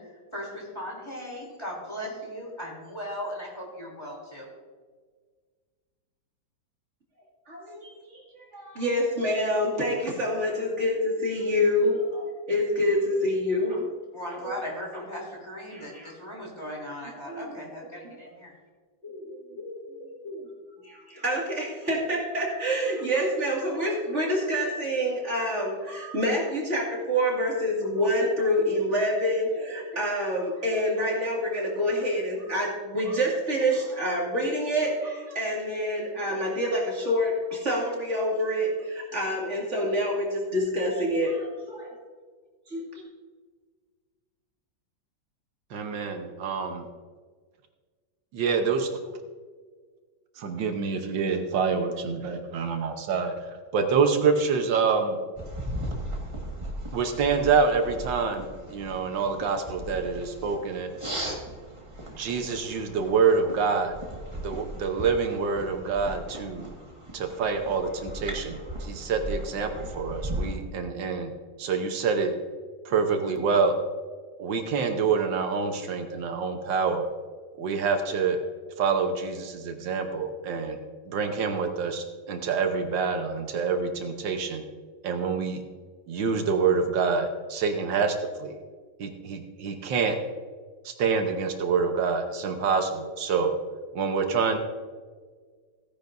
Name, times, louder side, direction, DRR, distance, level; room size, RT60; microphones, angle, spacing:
voice 1, 0.0-4.5 14.1-18.5, equal, 15° left, -3 dB, 3.3 m, -38 dB
voice 2, 7.5-8.2 8.5-13.9 14.3-14.5 15.7-16.1 17.2-17.6 19.0-20.5 20.8-41.9 42.7-43.0, equal, 40° right, -3 dB, 2.5 m, -27 dB
voice 3, 45.7-46.9 48.3-48.9 50.4-53.3 53.7-55.2 56.9-60.9 62.1-64.0 64.4-66.7 67.1-71.3 71.6-72.3 72.9-73.7 74.4-77.1 77.6-78.4 78.8-80.8 81.1-84.6 85.0-85.6 86.1-88.6 89.0-90.2 90.9-93.6 93.9-94.6, right 5 dB, 85° right, 5 dB, 1.7 m, -26 dB
sound 1, 55.4-70.6, right 1 dB, 15° right, 1.7 m, -37 dB
16.0 x 10.5 x 2.6 m, 1.5 s
omnidirectional pair, 1.9 m